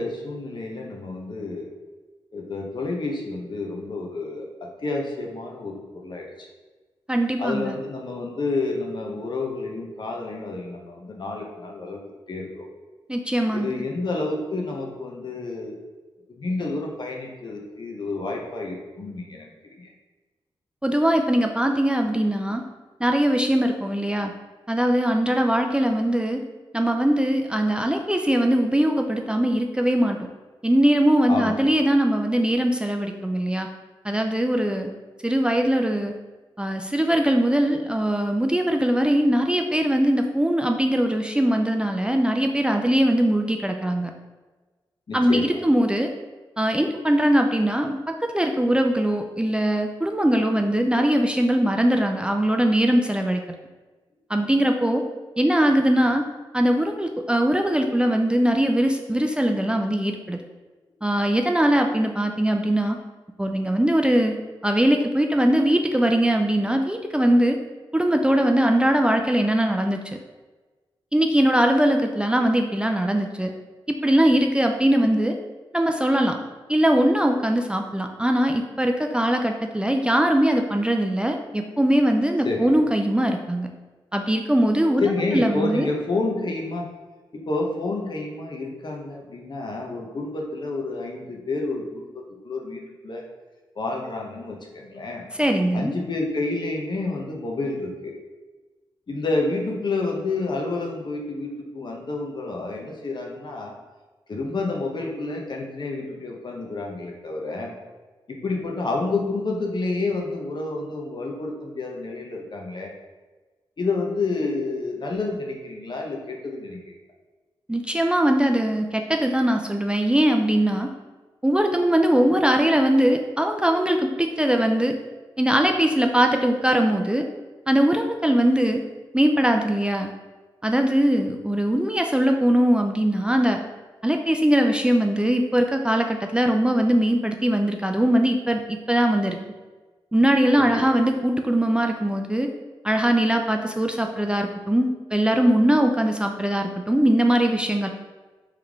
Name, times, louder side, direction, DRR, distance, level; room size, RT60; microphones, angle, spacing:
voice 1, 0.0-1.7 2.3-6.5 7.4-12.0 12.3-12.7 13.5-15.8 16.4-19.9 31.3-31.5 45.1-45.6 82.4-82.7 85.0-86.8 87.3-93.2 93.8-95.3 95.7-98.2 99.1-103.8 104.3-107.7 108.3-112.9 113.8-116.9 140.6-140.8, left 3 dB, 50° left, 1 dB, 0.8 m, -29 dB
voice 2, 7.1-7.8 13.1-13.7 20.8-22.6 23.0-24.3 24.7-26.4 26.7-30.2 30.6-33.7 34.0-34.9 35.2-36.1 36.6-44.1 45.1-46.1 46.6-53.4 54.3-55.0 55.4-56.2 56.5-60.4 61.0-63.0 63.4-64.3 64.6-67.6 67.9-70.0 71.1-73.5 73.9-75.4 75.7-76.4 76.7-83.7 84.1-85.0 85.3-85.9 95.3-95.9 117.7-120.9 121.4-124.9 125.4-127.2 127.7-128.8 129.1-130.1 130.6-133.6 134.0-139.4 140.1-142.5 142.8-147.9, right 1 dB, 10° right, 3 dB, 0.4 m, -21 dB
3.5 x 3.3 x 3.5 m, 1.3 s
cardioid pair, 50°, 10 cm